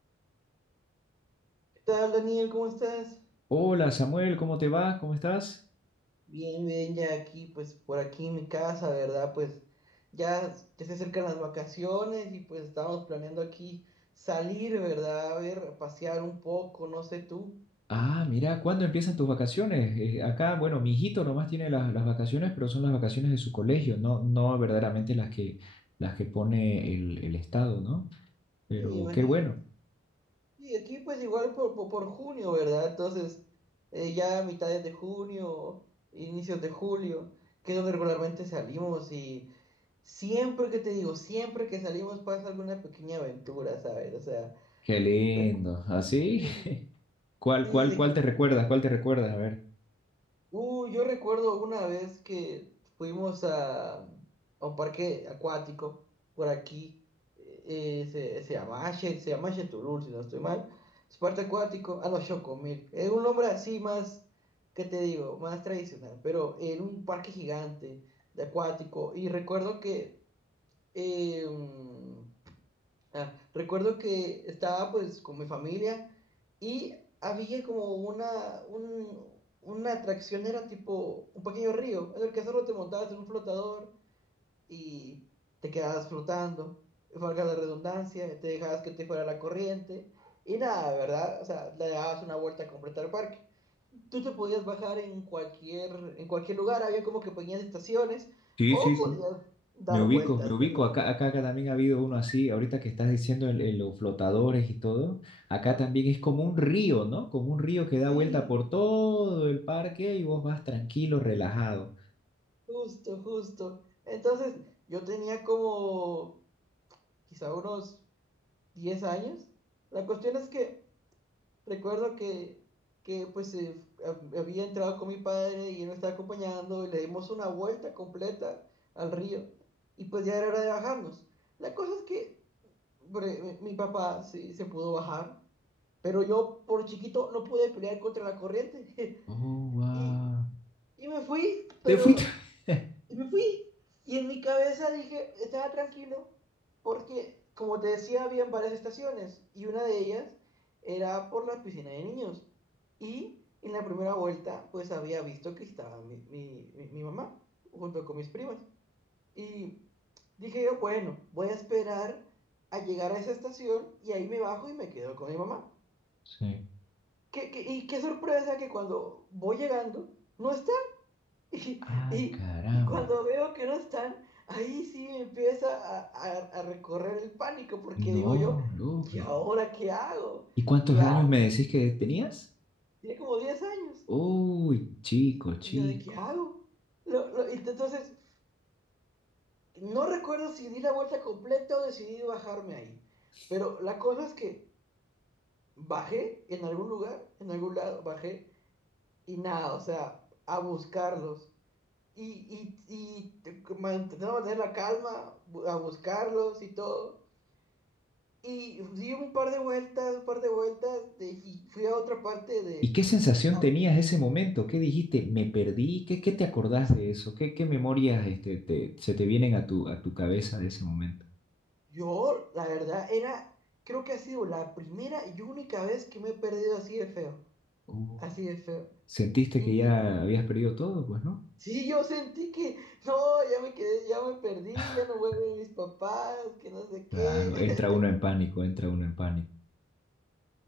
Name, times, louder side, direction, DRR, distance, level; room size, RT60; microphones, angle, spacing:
voice 1, 1.9-3.1 6.3-9.5 10.1-13.8 14.2-17.5 28.7-29.3 30.6-33.3 33.9-35.7 36.1-37.3 37.6-39.4 40.1-44.5 46.4-46.6 47.6-48.0 50.5-52.6 53.0-54.2 54.6-55.9 56.4-56.9 57.4-60.8 61.2-64.1 64.8-67.9 68.3-70.1 70.9-72.2 73.1-73.3 73.5-76.0 76.6-77.0 77.2-79.3 79.6-83.8 84.7-85.1 85.7-86.7 87.1-93.3 93.9-98.2 98.7-99.4 99.8-100.8 105.6-105.8 108.1-108.5 112.7-113.7 114.1-114.6 114.9-116.3 117.3-117.9 118.7-119.4 119.9-120.7 121.7-122.5 123.0-128.6 129.0-129.4 130.0-131.2 131.6-132.3 133.0-135.3 136.0-139.1 139.9-140.2 141.0-141.6 141.8-142.2 143.1-143.6 144.1-146.2 146.8-147.3 147.6-150.3 150.8-152.4 153.0-153.3 153.6-157.3 157.7-158.6 159.4-159.7 160.4-162.2 162.7-165.6 167.3-170.1 170.4-170.9 171.5-172.3 172.7-174.2 174.5-178.5 179.0-180.4 180.9-181.2 183.0-183.9 185.6-186.5 187.1-188.0 189.7-192.9 193.5-194.5 195.8-198.4 199.3-200.1 200.5-201.4 202.2-207.1 208.4-212.9 213.5-213.6 221.9-223.4 223.9-227.3 228.2-228.9 229.6-229.7 231.6-238.0, right 1 dB, 20° right, 5 dB, 1.4 m, -33 dB
voice 2, 3.5-5.6 17.9-28.1 28.7-29.6 44.9-46.8 47.4-49.6 98.6-99.2 99.9-111.9 139.3-140.5 141.9-142.4 142.7-142.8 166.3-166.6 171.9-173.1 178.0-179.3 180.6-182.5 184.1-186.0 193.3-193.5 212.8-221.2 227.9-228.2 229.1-231.4 234.8-235.1 237.1-239.4, left 2 dB, 25° left, 7 dB, 0.5 m, -28 dB
6.2 x 5.6 x 6.0 m, 0.42 s
head